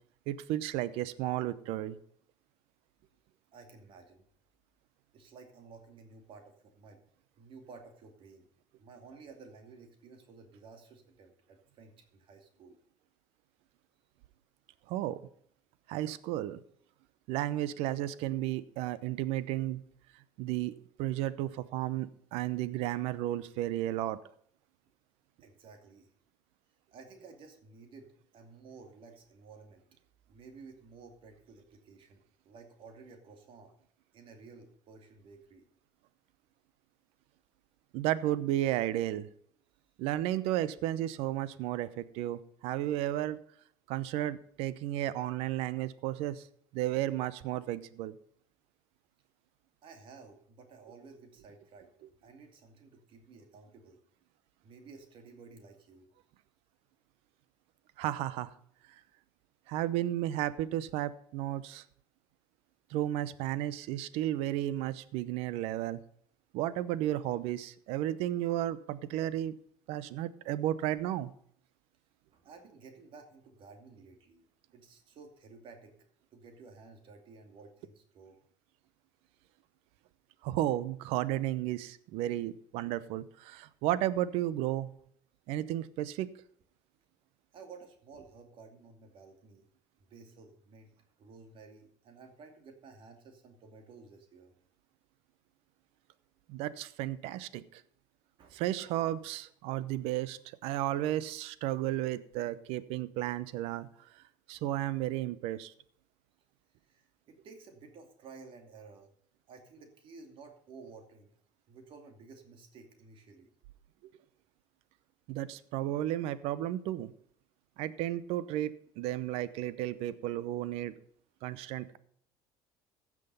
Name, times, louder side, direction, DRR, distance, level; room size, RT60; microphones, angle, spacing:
voice 1, 0.3-2.0 14.9-15.2 15.9-16.6 17.3-19.8 20.4-20.7 21.0-24.2 37.9-39.3 40.0-43.4 43.9-46.5 46.7-48.1 58.0-58.5 59.7-61.8 62.9-66.0 66.5-69.5 69.9-71.3 80.4-84.9 85.5-86.3 96.5-97.8 98.5-103.9 104.1-104.2 104.5-105.7 114.0-114.1 115.3-117.1 117.8-120.9 121.4-122.0, right 13 dB, 75° right, 17 dB, 0.7 m, -33 dB
voice 2, 3.5-4.3 5.1-7.0 7.4-8.5 8.8-12.8 25.4-26.1 26.9-29.8 30.3-33.7 34.1-35.6 49.8-54.0 54.6-56.1 70.9-71.0 72.3-74.4 74.7-75.9 76.3-78.4 87.5-89.6 90.0-94.5 98.4-98.6 106.9-109.1 109.5-111.3 111.7-113.5, right 4 dB, 55° right, 4 dB, 2.6 m, -53 dB
15.5 x 6.2 x 5.5 m, 0.63 s
supercardioid pair, 85°, 10 cm